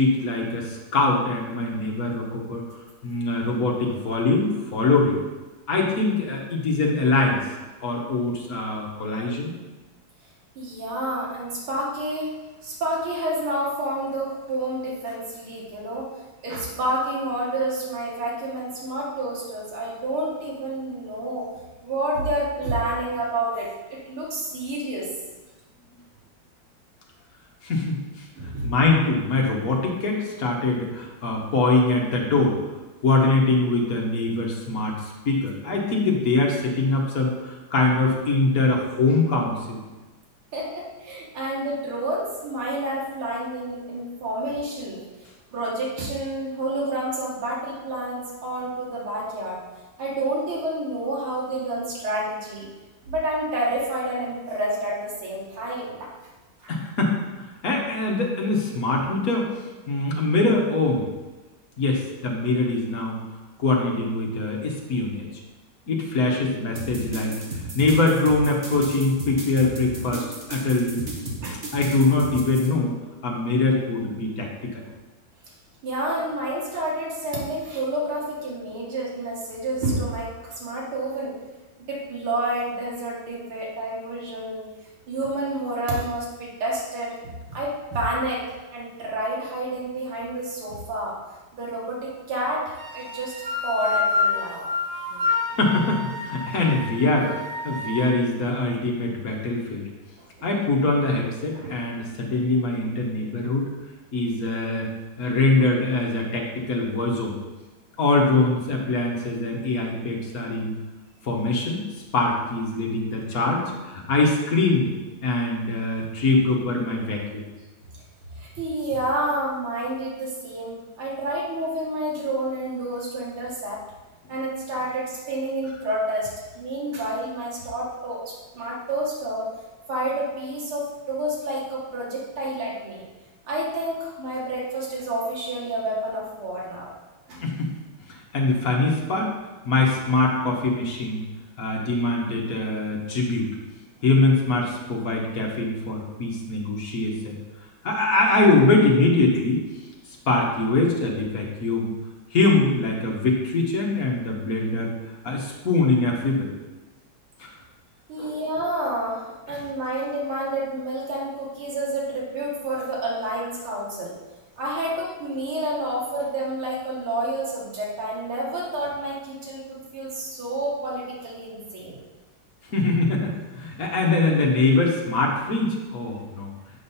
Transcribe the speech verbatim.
like a scout, and my neighbor robo- mm, robotic volume followed it. I think uh, it is an alliance or Oates uh, collision. Yeah, and Sparky, Sparky has now formed the Home Defense League, you know. It's barking orders my vacuum and smart toasters. I don't even know what they're planning about it. It looks serious. Mine too. My robotic cat started uh, pawing at the door, coordinating with the neighbor's smart speaker. I think they are setting up some kind of inter-home council. And the drones, mine are flying in, in formation, projection, holograms of battle plans onto the backyard. I don't even know how they learn strategy, but I'm terrified and impressed at the same time. and, and the, and the smart meter mm, mirror. Oh, yes, the mirror is now coordinating with the espionage. It flashes message like neighbor drone approaching, prepare breakfast utterly. I do not even know a mirror could be tactical. Yeah, and mine started sending holographic images, messages to my smart oven. Deploy desert div- diversion. Human morale must be tested. I panicked and tried hiding behind the sofa. The robotic cat, it just pawed at me now. and V R, V R is the ultimate battlefield. I put on the headset and suddenly my entire neighborhood is uh, rendered as a tactical war zone. All drones, appliances, and A I pets are in formation. Sparky is leading the charge. I scream and uh, trip over my vacuum. Yeah, mine did the same. I tried moving my drone indoors to intercept, and it started spinning in protest. Meanwhile, my smart toast, smart toaster fired a piece of toast like a projectile at me. I think my breakfast is officially a weapon of war now. And the funniest part, my smart coffee machine uh, demanded uh, tribute. Human smarts provide caffeine for peace negotiation. I, I, I obeyed immediately. Sparky waved at the vacuum, hum like a victory chant, and the blender a spoon in everywhere. Yeah, and mine demanded milk and cookies as a tribute for the Alliance Council. I had to kneel and offer them like a loyal subject. I never thought my kitchen could feel so politically insane. and then the neighbor's smart fridge. Oh no,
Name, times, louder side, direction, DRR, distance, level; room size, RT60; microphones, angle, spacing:
voice 1, 0.0-2.6 3.0-5.2 5.7-7.4 7.8-9.5 27.6-28.0 28.4-32.6 33.0-39.8 56.7-59.5 59.9-61.0 61.8-63.2 63.6-65.3 65.9-67.4 67.7-71.0 71.7-72.9 73.2-74.8 95.6-97.3 97.6-99.9 100.4-103.7 104.1-104.9 105.2-107.3 108.0-110.8 111.2-111.9 112.1-114.9 115.2-117.4 137.4-137.7 138.1-139.3 139.6-141.2 141.6-143.5 144.0-147.4 147.8-149.6 150.3-151.9 152.3-154.9 155.2-156.5 157.4-157.5 158.2-158.4 172.7-176.5, left 2 dB, 50° left, -1 dB, 1.4 m, -23 dB
voice 2, 10.6-12.3 12.6-16.1 16.4-21.4 21.8-25.1 28.4-28.6 40.5-45.0 45.5-49.6 50.0-52.7 53.1-56.1 71.4-71.6 75.8-81.3 81.8-84.7 85.1-88.4 88.7-91.2 91.5-93.4 93.6-94.7 101.6-101.7 118.4-123.8 124.3-129.5 129.9-133.0 133.5-136.9 137.3-137.4 158.1-164.2 164.6-172.0, right 1 dB, 80° right, -4 dB, 2.5 m, -29 dB
sound 1, 66.7-72.7, right 1 dB, 35° right, 1.3 m, -33 dB
sound 2, 92.8-98.1, left 4 dB, 55° right, 2.2 m, -28 dB
7.7 x 5.3 x 4.2 m, 1.2 s
omnidirectional pair, 2.3 m